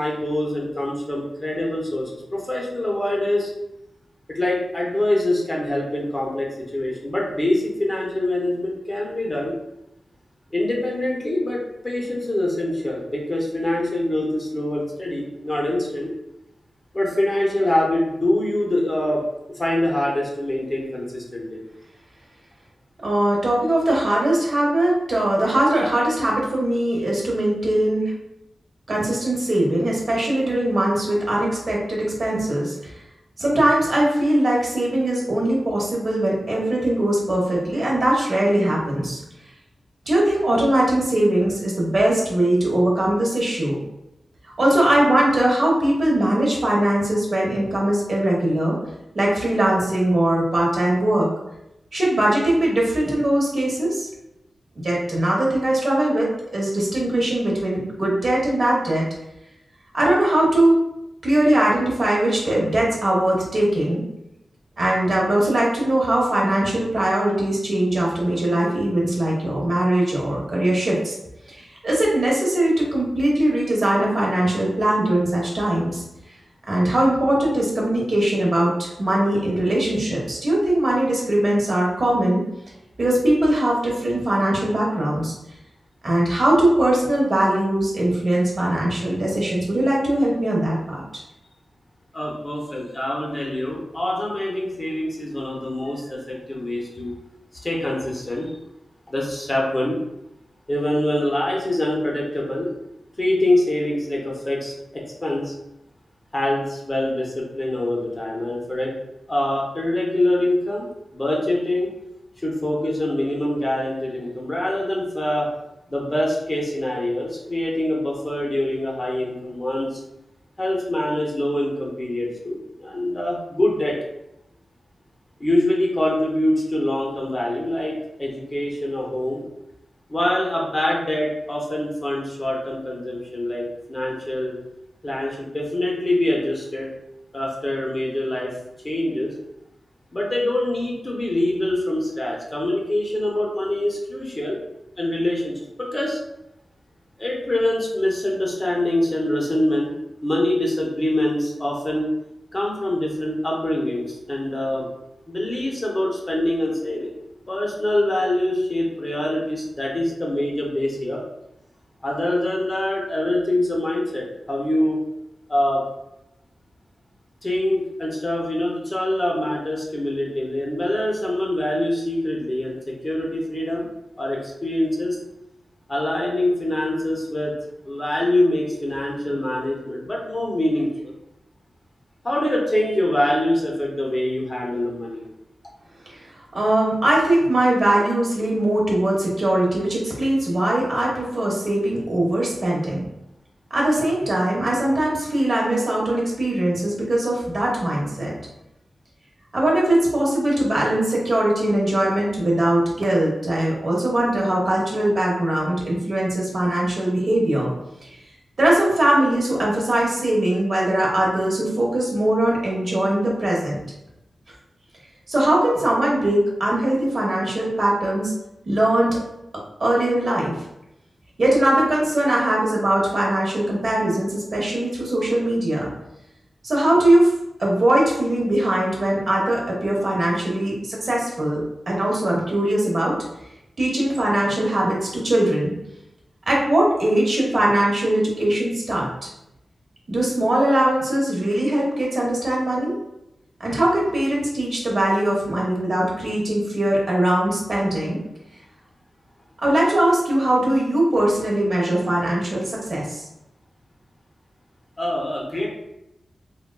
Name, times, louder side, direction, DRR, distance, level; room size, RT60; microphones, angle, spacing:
voice 1, 0.0-3.5 4.3-9.5 10.5-16.1 16.9-19.2 19.5-21.6 92.1-97.1 97.6-98.5 99.1-100.0 100.7-102.7 103.2-105.5 106.3-109.0 109.3-111.9 112.4-115.5 115.9-120.0 120.6-124.0 125.4-129.4 130.1-134.5 135.0-136.9 137.3-138.5 138.8-139.3 140.1-144.6 145.0-146.2 147.2-149.9 150.2-152.1 152.5-154.9 155.3-157.1 157.5-161.2 162.0-165.0 165.5-165.8 167.4-173.9 174.2-175.2 175.9-177.5 177.8-181.1 182.2-185.2 255.0-255.7, left 1 dB, 25° left, -2 dB, 0.6 m, -24 dB
voice 2, 23.0-28.1 28.9-32.9 33.4-39.2 40.1-43.8 44.6-48.8 49.1-51.3 51.9-54.1 54.8-56.3 56.5-59.0 59.9-60.8 61.2-64.0 64.8-71.1 71.5-76.0 76.7-82.4 83.0-85.3 86.0-91.2 186.1-186.2 186.5-193.0 193.7-198.3 199.5-207.7 208.6-213.8 215.3-218.3 218.7-219.2 219.8-220.5 221.4-225.9 226.6-227.3 227.6-231.6 231.9-233.2 233.8-235.7 236.5-239.3 240.1-242.9 243.6-248.2 249.6-253.2, right 1 dB, 50° right, -3 dB, 0.8 m, -21 dB
3.4 x 2.2 x 2.2 m, 0.87 s
wide cardioid pair, 125°, 0 cm